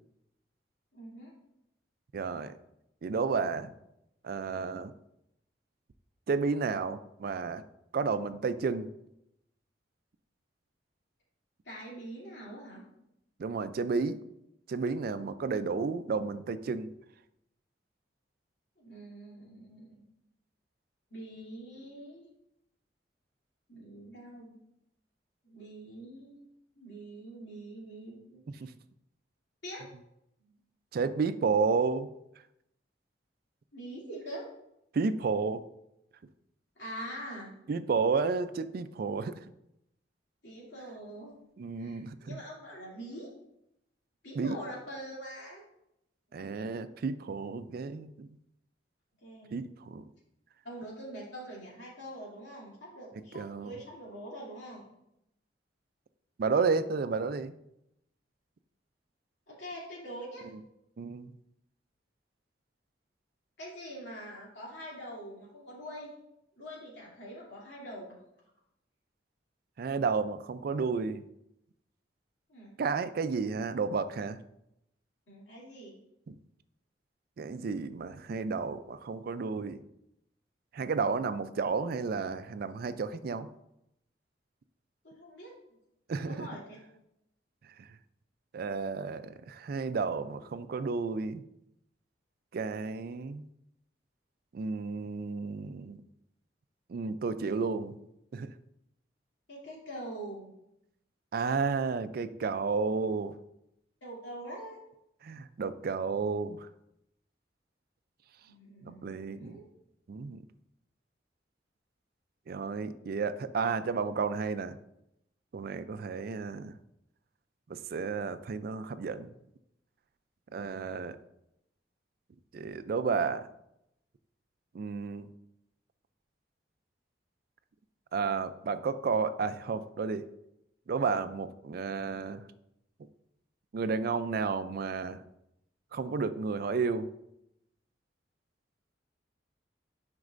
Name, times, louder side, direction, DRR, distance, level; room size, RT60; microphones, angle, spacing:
voice 1, 0.9-1.3 11.6-12.8 18.8-20.0 21.1-22.3 23.7-24.6 25.4-28.6 29.6-29.9 30.4-30.6 33.7-34.5 36.8-37.5 40.4-41.4 41.8-43.3 44.2-45.6 46.3-46.7 49.2-49.6 50.6-54.9 59.5-60.5 63.6-66.1 66.6-68.2 72.5-72.8 75.3-76.0 85.0-85.8 86.2-86.8 99.5-100.5 104.0-104.8 108.4-109.7, right 1 dB, 80° left, -4 dB, 2.6 m, -44 dB
voice 2, 2.1-2.5 3.0-3.7 4.2-4.9 6.3-7.6 7.9-8.9 13.4-14.2 14.7-16.9 28.6-28.7 30.9-32.1 34.9-35.6 37.7-39.4 41.6-42.4 44.3-44.6 46.3-48.3 49.5-50.1 53.3-53.7 56.4-57.5 61.0-61.3 69.8-71.2 72.8-74.4 76.3-76.4 77.4-79.8 80.7-83.5 86.1-86.5 88.5-91.4 92.5-93.5 94.5-96.0 96.9-98.0 98.3-98.5 101.3-103.3 105.2-106.7 108.8-109.6 110.1-110.4 112.5-114.8 115.5-116.8 117.7-119.3 120.5-121.2 122.5-123.4 124.7-125.3 128.1-130.3 130.9-132.4 133.7-135.2 135.9-137.1, right 4 dB, 55° right, 13 dB, 0.4 m, -32 dB
9.3 x 5.3 x 2.5 m, 0.81 s
head